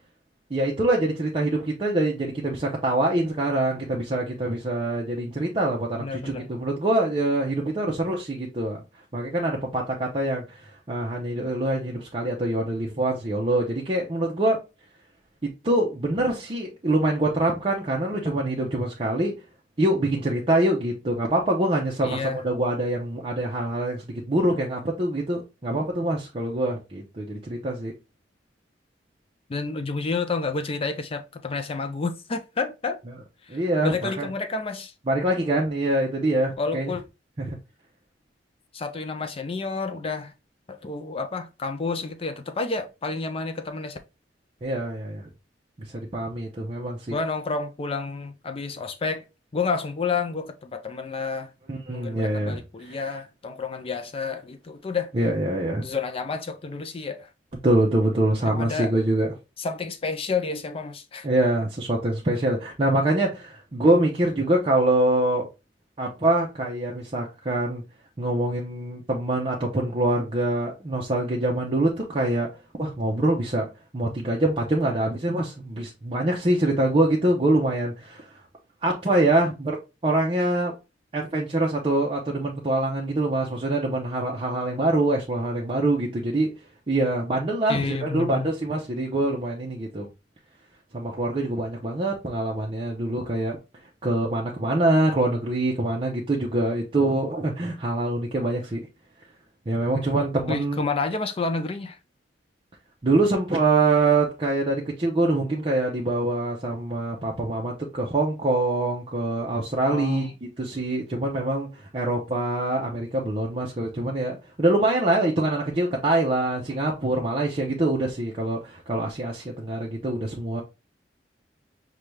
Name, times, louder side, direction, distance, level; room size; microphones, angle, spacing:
voice 1, 0.5-8.8 9.1-14.6 15.6-19.3 19.8-27.9 33.5-34.3 35.1-36.9 37.4-37.6 44.6-45.2 45.9-47.2 51.7-52.6 52.9-53.0 55.1-55.8 57.6-59.3 61.2-65.5 66.0-67.8 68.2-72.5 72.8-73.7 73.9-78.3 78.8-79.8 80.0-80.7 81.1-86.5 86.9-90.1 90.9-93.6 94.0-98.9 99.7-100.8 103.0-110.3 110.6-120.6, right 1 dB, 30° right, 0.6 m, -24 dB
voice 2, 5.9-6.5 22.0-22.4 29.5-33.0 33.4-34.9 36.6-37.0 38.7-40.3 40.7-44.0 47.1-49.2 49.5-51.5 51.9-55.1 55.8-57.3 58.5-58.9 59.6-61.3 87.7-88.5 100.5-102.0 109.9-110.3, left 4 dB, 30° left, 0.4 m, -30 dB
5.5 x 2.3 x 3.1 m
head